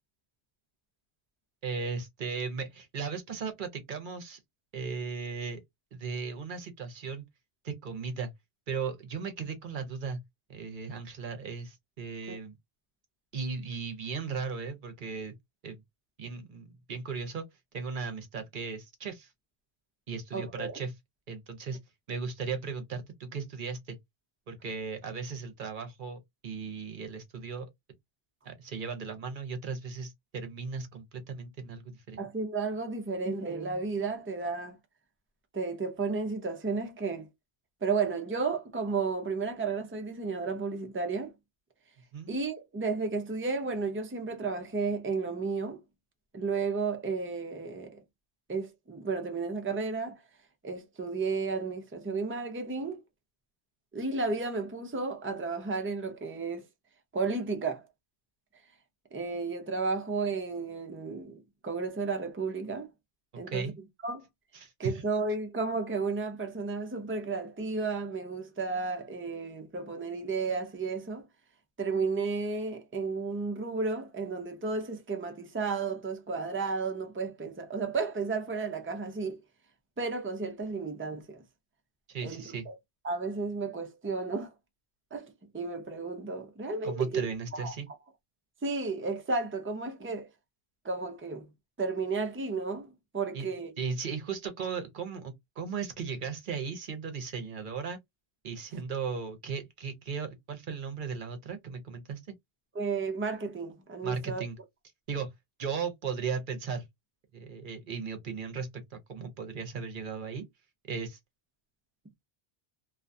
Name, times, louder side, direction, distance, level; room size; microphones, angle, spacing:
voice 1, 1.6-4.4 4.7-5.6 5.9-7.2 7.6-8.3 8.7-10.2 10.5-12.5 13.3-15.4 15.6-15.8 16.2-17.5 17.7-19.3 20.1-20.9 21.3-21.8 22.1-24.0 24.5-27.7 28.4-32.2 42.1-42.3 63.5-63.7 64.5-65.0 82.1-82.7 86.8-87.9 93.3-93.5 93.8-98.0 98.4-102.2 104.0-104.6 105.1-105.3 105.6-106.8 107.3-110.4 110.9-111.2, right 5 dB, 55° right, 0.8 m, -36 dB
voice 2, 20.3-20.8 32.2-34.8 35.5-37.3 37.8-41.3 42.3-45.8 46.3-48.0 48.5-50.2 50.6-53.0 53.9-56.7 57.1-57.8 59.1-62.9 63.4-63.7 64.0-64.2 64.8-71.3 71.8-79.4 80.0-81.4 82.2-82.8 83.0-84.5 85.1-87.2 87.6-87.7 88.6-90.3 90.8-91.5 91.8-93.7 102.7-104.4, right 4 dB, 20° right, 0.4 m, -33 dB
2.4 x 2.3 x 2.5 m
omnidirectional pair, 1.1 m